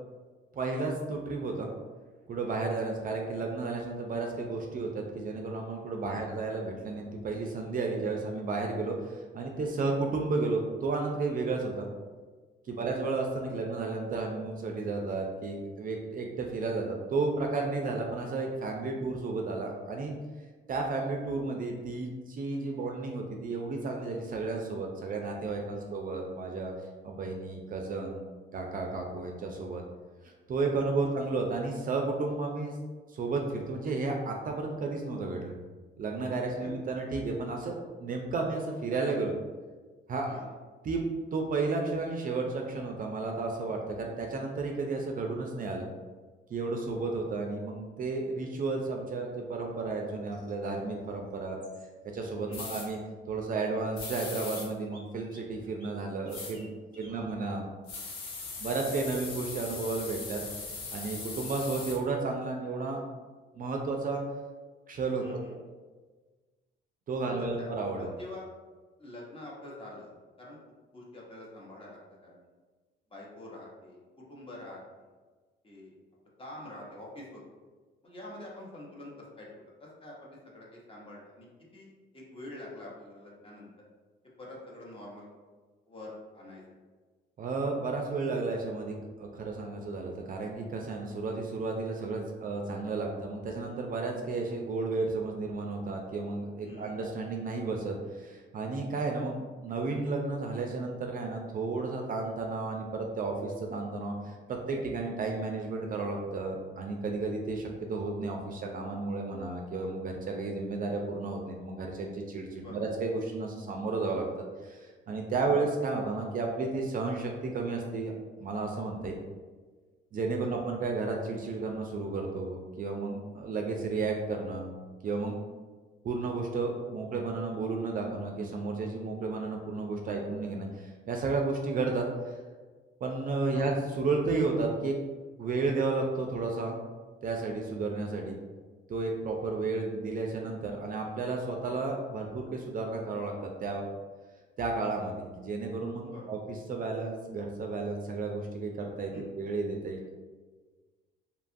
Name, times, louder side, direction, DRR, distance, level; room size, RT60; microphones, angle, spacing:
voice 1, 0.5-1.7 2.3-11.9 12.7-20.1 20.7-26.7 27.0-28.2 28.5-29.8 30.2-32.8 33.1-35.5 36.0-39.3 40.1-40.4 40.8-41.0 41.3-45.9 46.5-51.6 52.0-53.0 53.3-56.7 57.0-57.6 58.6-60.4 60.9-63.0 63.6-64.2 64.9-65.2 67.1-68.1 87.4-114.2 114.6-118.1 118.4-119.2 120.1-124.7 125.0-125.4 126.0-132.4 133.0-134.9 135.4-136.8 137.2-138.4 138.9-143.8 144.6-150.0, right 3 dB, 45° right, 2 dB, 0.4 m, -32 dB
voice 2, 6.0-6.3 25.7-25.9 31.0-31.1 36.6-36.7 40.3-40.5 52.5-52.8 56.9-57.3 65.2-65.6 67.2-67.7 67.9-68.5 69.0-70.1 70.4-70.6 70.9-72.4 73.1-75.1 75.6-76.0 76.4-77.4 78.0-79.1 79.4-79.5 79.8-81.5 81.7-83.7 84.4-85.3 85.9-86.6 96.6-96.9 112.6-112.8 115.3-115.5 120.4-120.5 133.5-133.7 146.0-146.3 149.1-149.2, left 1 dB, 25° left, -4 dB, 0.8 m, -46 dB
sound 1, 50.3-50.5 51.6-51.8 52.8-53.0 53.9-54.1 54.4-55.9 56.2-56.7 56.9-57.2, right 1 dB, 45° left, 1.3 m, -56 dB
sound 2, 52.5-52.9 54.0-54.7 56.3-56.5 57.9-62.0, left 4 dB, 85° left, 0.6 m, -39 dB
2.8 x 2.3 x 2.5 m, 1.4 s
cardioid pair, 90°, 20 cm